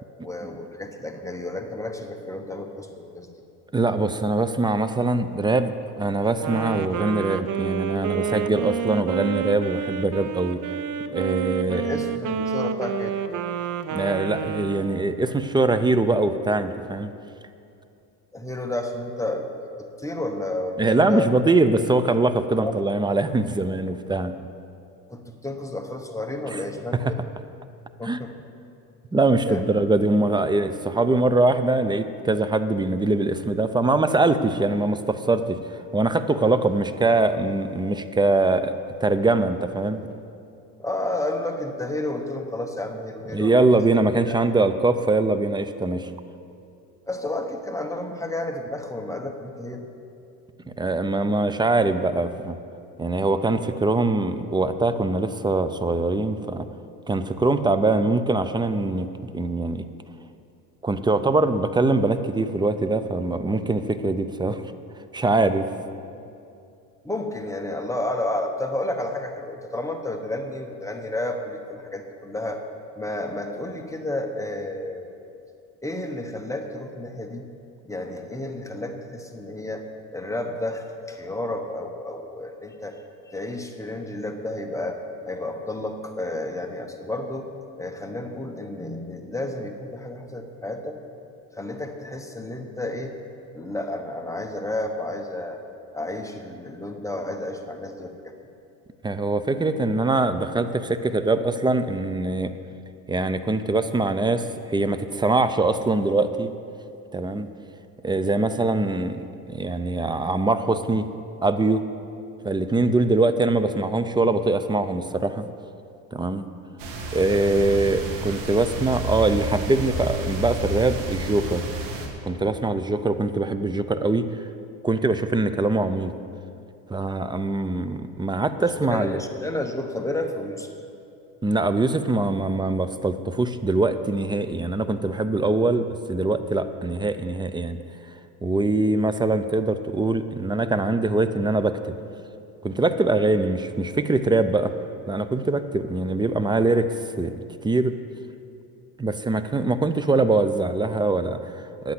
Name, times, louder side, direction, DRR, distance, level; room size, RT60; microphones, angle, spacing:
voice 1, 0.2-3.3 11.7-13.2 18.3-19.7 20.0-21.3 22.6-22.7 25.1-27.2 28.0-28.3 29.4-29.6 40.8-43.6 44.3-44.4 47.1-49.8 67.0-72.6 73.0-75.1 75.8-77.4 77.8-79.8 80.1-83.0 83.3-85.0 85.2-87.5 87.8-91.0 91.5-93.1 93.5-95.6 95.9-98.3 128.8-130.7, left 1 dB, 5° left, 3 dB, 1.0 m, -31 dB
voice 2, 3.7-10.6 11.1-11.9 13.9-17.1 20.8-24.3 26.5-26.6 27.0-27.1 28.0-28.2 29.1-38.7 39.0-40.0 43.3-46.1 50.7-52.6 53.0-56.6 57.1-59.1 59.3-59.8 60.8-64.6 65.1-65.7 99.0-102.5 103.1-106.5 107.1-107.5 108.0-111.1 111.4-111.8 112.4-115.4 116.1-116.5 117.1-121.7 122.3-124.2 124.8-126.1 126.9-129.2 131.4-137.8 138.4-142.0 142.6-144.7 145.1-147.3 147.6-147.9 149.0-151.9, right 2 dB, 10° right, 11 dB, 0.4 m, -23 dB
Wind instrument woodwind instrument, 6.3-15.2, right 8 dB, 45° right, 0.7 m, -29 dB
sound 1, 116.8-122.1, right 1 dB, 75° right, 2.0 m, -31 dB
10.0 x 8.3 x 7.9 m, 2.6 s
supercardioid pair, 105°, 44 cm